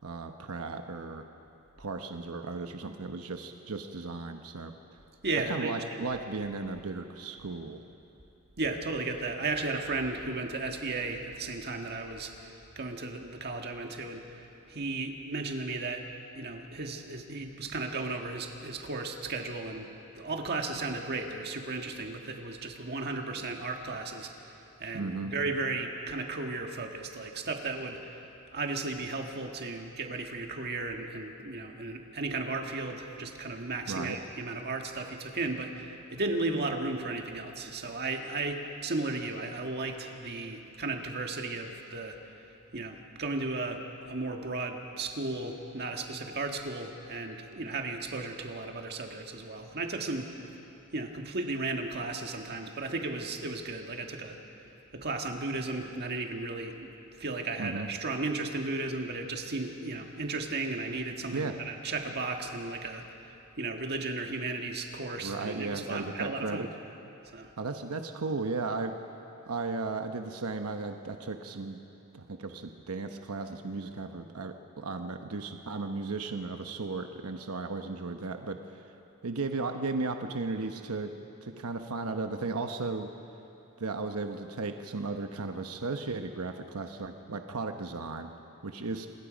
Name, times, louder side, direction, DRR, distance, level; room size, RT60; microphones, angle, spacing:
voice 1, 0.0-1.2 1.8-4.7 5.5-7.8 24.9-25.3 33.9-34.2 57.6-57.9 61.3-61.5 65.2-66.7 67.6-69.0 69.5-71.8 72.1-78.9 79.2-81.1 81.4-83.1 83.8-88.3 88.6-89.1, right 3 dB, 90° right, 6 dB, 1.0 m, -35 dB
voice 2, 5.2-6.2 8.6-16.0 16.4-50.5 50.9-54.4 54.9-56.9 57.2-66.7 67.3-67.5, right 3 dB, 50° right, 3 dB, 1.7 m, -35 dB
27.0 x 21.0 x 5.2 m, 3.0 s
head